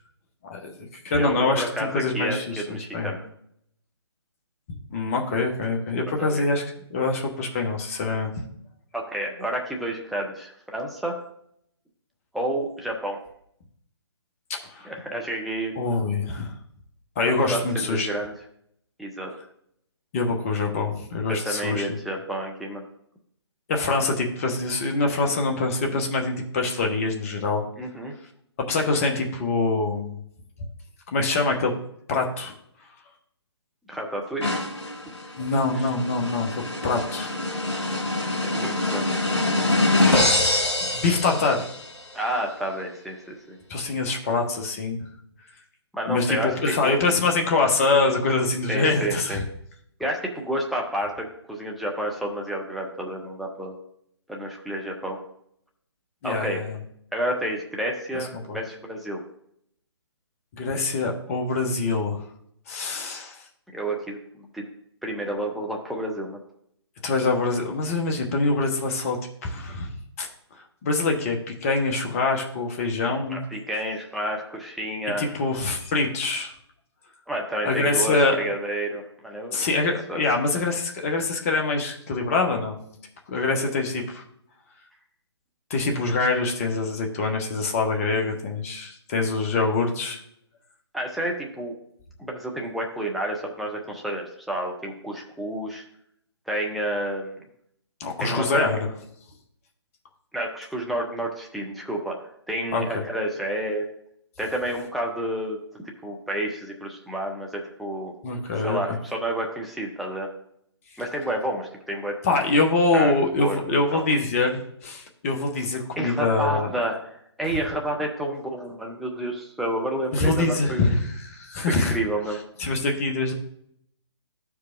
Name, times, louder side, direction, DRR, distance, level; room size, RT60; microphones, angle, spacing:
voice 1, 0.5-3.1 4.9-6.6 6.9-8.3 14.5-14.9 15.8-16.5 17.2-18.1 20.1-21.9 23.7-27.6 28.7-30.2 31.1-31.7 32.1-32.5 35.4-37.3 39.6-40.6 40.8-41.7 43.7-45.0 46.1-49.4 56.2-56.8 58.1-58.6 60.5-62.2 62.7-63.4 67.0-69.2 69.4-70.3 70.8-73.5 75.2-76.5 77.6-78.3 79.5-82.8 83.3-84.2 85.7-90.2 98.0-98.9 102.7-103.0 108.2-109.0 112.2-116.7 120.1-121.9 122.6-123.3, left 3 dB, 30° left, 2 dB, 1.1 m, -25 dB
voice 2, 1.2-3.2 6.1-6.4 8.9-11.2 12.3-13.2 14.8-15.8 17.4-18.3 19.0-19.3 21.3-22.9 27.8-28.1 33.9-34.6 35.8-35.9 38.4-39.1 42.1-43.6 45.9-46.5 46.8-46.9 48.7-49.4 50.0-53.8 54.3-55.2 56.2-56.6 57.1-59.2 63.7-64.6 65.0-66.4 73.3-75.2 77.3-79.6 80.1-80.2 90.9-91.8 92.2-95.8 96.5-97.4 98.2-98.7 100.3-102.2 102.5-103.8 104.4-105.6 106.0-108.1 108.6-110.3 111.0-112.1 112.9-113.1 113.4-113.6 113.9-114.0 116.0-117.0 117.4-120.9 121.7-122.4, right 1 dB, ahead, -1 dB, 0.6 m, -30 dB
sound 1, 34.4-42.0, left 2 dB, 90° left, 2.1 m, -25 dB
13.0 x 4.7 x 2.5 m, 0.72 s
figure-of-eight pair, 140°, 15 cm